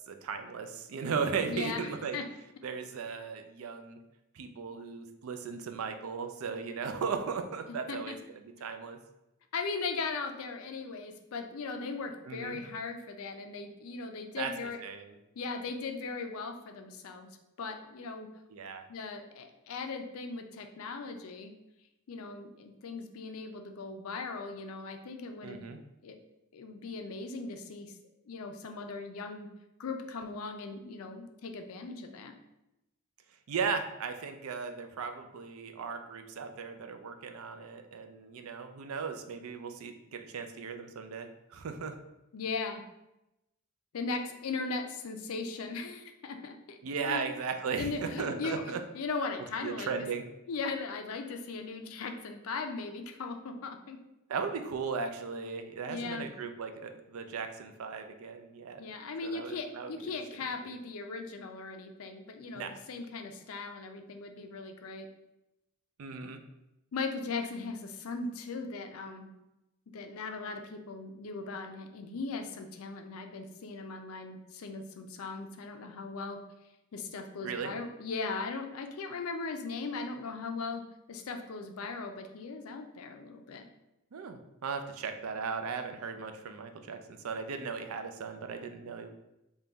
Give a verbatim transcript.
the timeless, you know what I Yeah. mean? Like, there's, uh, young people who listen to Michael, so, you know, that's always gonna be timeless. I mean, they got out there anyways, but, you know, they worked very Mhm. hard for that, and they you know, they did That's the very thing. yeah, they did very well for themselves, but, you know, Yeah. the a added thing with technology, you know, and things being able to go viral, you know, I think it would Mhm. it it would be amazing to see s you know, some other young group come along and, you know, take advantage of that. Yeah, I think, uh, there probably are groups out there that are working on it, and, you know, who knows? Maybe we'll see get a chance to hear them someday. Yeah. The next internet sensation. Yeah, exactly. And, you you know what I'd We'll see kinda it like to s trending. yeah, and I'd like to see a new Jackson five maybe come along. That would be cool, actually. There hasn't been Yeah. a group like, uh, the Jackson five again yet, Yeah, I so mean, you that would can't that would you be can't interesting to see. copy the original or anything, but, you know, the No. same kinda style and everything would be really great. Mhm. Michael Jackson has a son too that, um that not a lot of people knew about, and and he has some talent, and I've been seeing him online singing some songs. I don't know how well his stuff goes Really? viral Yeah, I don't I can't remember his name, I don't know how well his stuff goes viral, but he is out there a little bit. Oh, I'll have to check that out. I haven't heard much from Michael Jackson's son. I did know he had a son, but I didn't know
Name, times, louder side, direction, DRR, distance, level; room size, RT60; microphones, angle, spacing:
voice 1, 0.1-2.2 2.6-4.0 4.3-8.2 8.6-9.0 12.3-12.6 14.4-14.5 14.8-15.1 18.5-18.9 25.4-25.8 33.5-42.0 46.8-48.8 49.6-50.2 54.3-58.8 59.2-60.1 60.6-60.7 62.5-62.7 66.0-66.4 77.4-77.7 84.1-89.1, right 5 dB, 80° right, 7 dB, 0.4 m, -37 dB
voice 2, 1.5-2.2 7.9-8.2 9.5-14.8 15.4-18.3 18.9-21.5 22.1-25.7 26.0-26.2 26.5-28.0 28.3-29.5 29.8-32.4 42.3-42.8 43.9-46.8 47.0-47.2 47.8-49.9 50.5-54.0 55.9-56.3 58.8-65.1 66.9-69.3 69.9-76.4 76.9-80.8 81.1-83.7, left 4 dB, 80° left, 5 dB, 0.5 m, -38 dB
3.6 x 2.3 x 3.8 m, 0.92 s
head